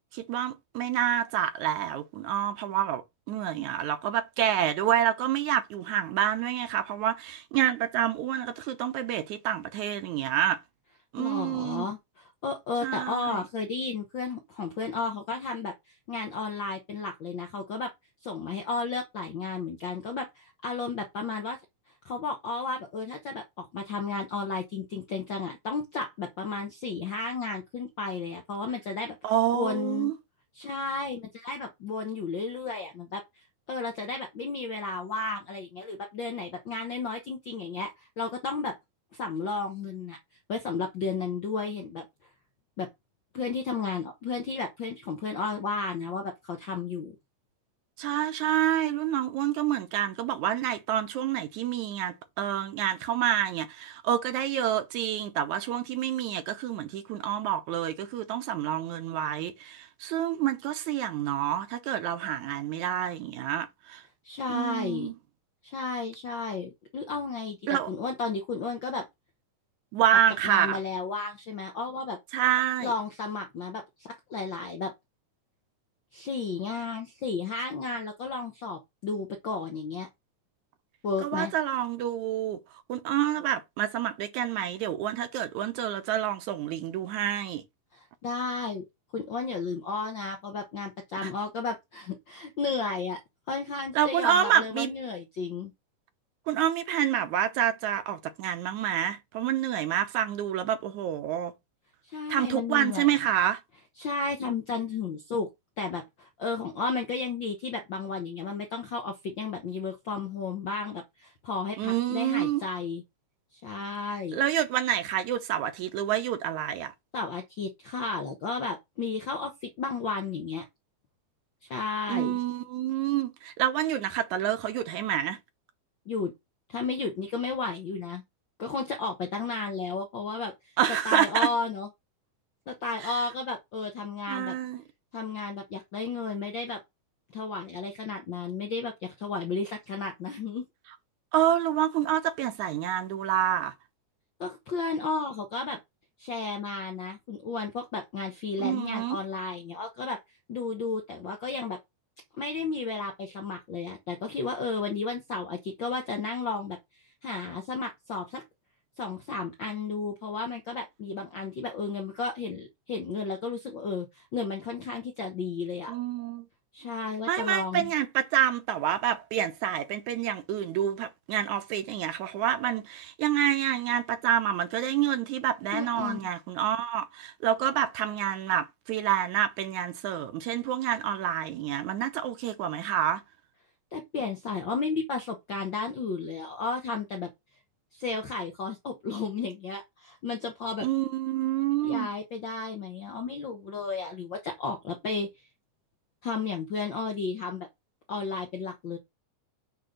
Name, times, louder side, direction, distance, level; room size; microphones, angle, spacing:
voice 1, 0.1-3.0 3.3-10.6 11.1-11.9 12.8-13.4 29.2-30.1 48.0-64.0 64.5-65.1 67.7-67.9 69.9-70.8 72.3-72.9 81.2-82.6 82.9-87.6 91.2-91.3 94.0-94.9 96.5-101.5 102.3-103.6 111.8-112.6 114.3-116.9 122.1-125.4 130.8-131.5 133.0-133.1 134.3-134.8 141.3-143.7 148.6-149.2 165.9-166.5 167.3-183.2 190.8-192.1, right 11 dB, 70° right, 2.2 m, -28 dB
voice 2, 11.2-17.9 18.2-21.6 22.0-30.1 30.5-33.2 33.7-38.7 39.1-40.2 40.5-42.1 42.8-42.9 43.3-47.2 64.2-65.1 65.6-69.1 70.4-72.2 72.8-74.9 76.1-80.1 81.0-81.5 87.9-88.8 89.1-93.2 93.5-95.7 102.1-103.1 104.0-105.5 105.8-113.0 113.5-114.4 117.1-120.6 121.7-122.4 126.1-126.3 126.7-128.2 128.6-130.7 131.0-131.9 132.7-134.6 135.1-136.8 137.3-140.6 144.4-145.8 146.2-150.2 150.5-151.8 152.4-156.8 157.2-158.4 159.0-165.9 166.7-167.9 175.7-176.3 183.9-187.3 187.9-190.9 191.8-195.3 196.2-197.7 198.1-199.0, left 4 dB, 65° left, 1.2 m, -33 dB
8.1 x 3.5 x 6.5 m
omnidirectional pair, 3.7 m